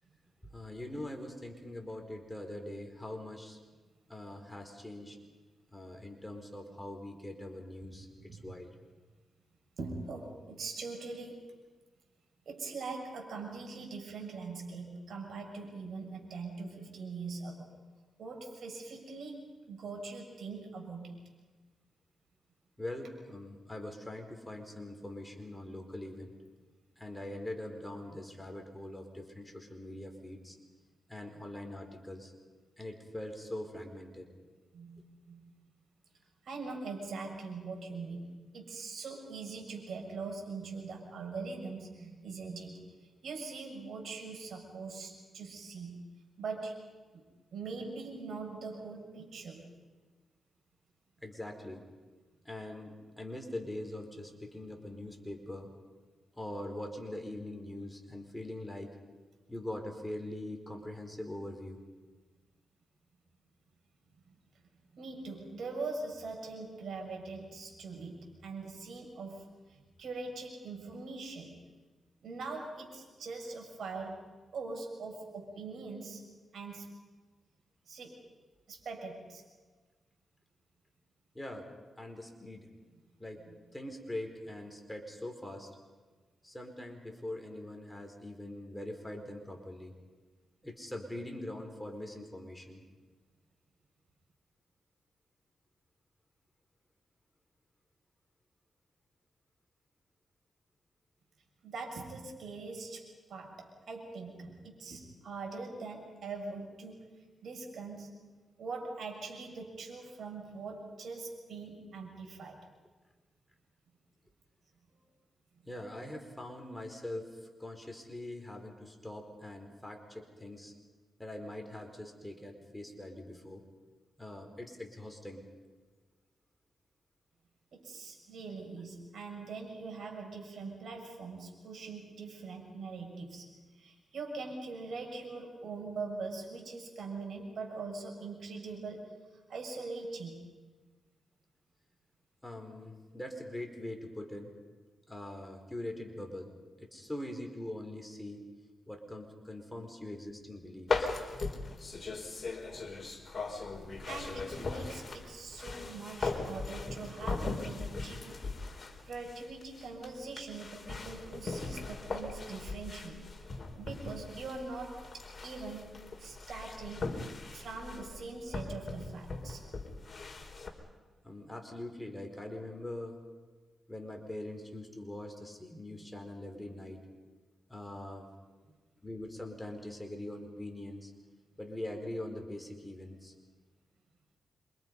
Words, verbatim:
Uh, you know, I was thinking about it the other day, how much uh, has changed uh, in terms of how we get our news. It's wild. Oh, it's totally, it's like a completely different landscape compared to even a ten to fifteen years ago. What specifically got you think about it? Well, um, I was trying to find some information on local event, and I ended up down this rabbit hole of different social media feeds and online articles, and it felt so fragmented. I know exactly what you mean. It's so easy to get lost into the algorithms, isn't it? You see what you're supposed to see, but maybe not the whole picture. Exactly. And I miss the days of just picking up a newspaper or watching the evening news and feeling like you got a fairly comprehensive overview. Me too. There was a certain gravitas to it and the scene of curated information. Now it's just a fire hose of opinions and sp- spectacles. Yeah, and the speed. Like things break and spread so fast, sometimes before anyone has even verified them properly. It's a breeding ground for misinformation. That's the scariest part, I think. It's harder than ever to discuss what actually the truth from what just been amplified. Yeah, I have found myself consciously having to stop and fact check things that I might have just taken at face value before. Uh, it's exhausting. It's really is. And then you have a different platforms pushing different narratives. You can curate your own bubbles, which is convenient but also incredible isolating. Um, that's a great way to put it. Uh, curated bubble. It's so easy to only see what com- confirms your existing beliefs. So just sit and sort of just crossing, And recrossing it it. makes it so much harder to have a productive, productivity conversation with the people who sees the things differently. Because you are not even starting from the same set of the facts. Um, absolutely. Like I remember when my parents used to watch the same news channel every night. Uh, we would sometimes disagree on opinions, but we agree on the basic events.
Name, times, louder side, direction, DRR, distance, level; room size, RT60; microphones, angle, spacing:
voice 1, 0.4-3.6 4.1-5.2 5.7-8.1 8.3-8.7 22.8-26.3 27.0-30.6 31.1-32.3 32.8-34.3 51.2-51.8 52.4-55.7 56.3-58.9 59.5-61.8 81.3-82.7 83.2-83.4 83.7-85.7 86.4-89.9 90.6-92.8 115.7-120.7 121.2-123.6 124.2-125.4 142.4-144.5 145.1-146.5 146.8-148.4 148.9-151.1 171.2-173.2 173.9-177.0 177.7-178.3 178.6-178.7 179.0-181.1 181.6-183.3, left 1 dB, 10° left, 3 dB, 4.9 m, -43 dB
voice 2, 9.8-11.4 12.4-17.7 18.2-21.2 34.7-35.6 36.4-42.8 43.2-46.0 46.4-46.8 47.1-47.2 47.5-49.7 64.9-71.5 72.2-76.3 76.5-76.9 77.9-78.2 78.7-79.4 83.5-83.6 101.6-107.0 107.4-108.2 108.6-112.6 127.7-133.5 133.8-139.2 139.5-140.4 154.0-158.4 159.1-163.2 163.8-167.3 167.5-169.6, right 4 dB, 70° right, 2 dB, 6.5 m, -42 dB
sound 1, 150.9-170.7, left 3 dB, 40° left, 4.6 m, -39 dB
27.5 x 26.0 x 5.6 m, 1.3 s
cardioid pair, 75°, 0 cm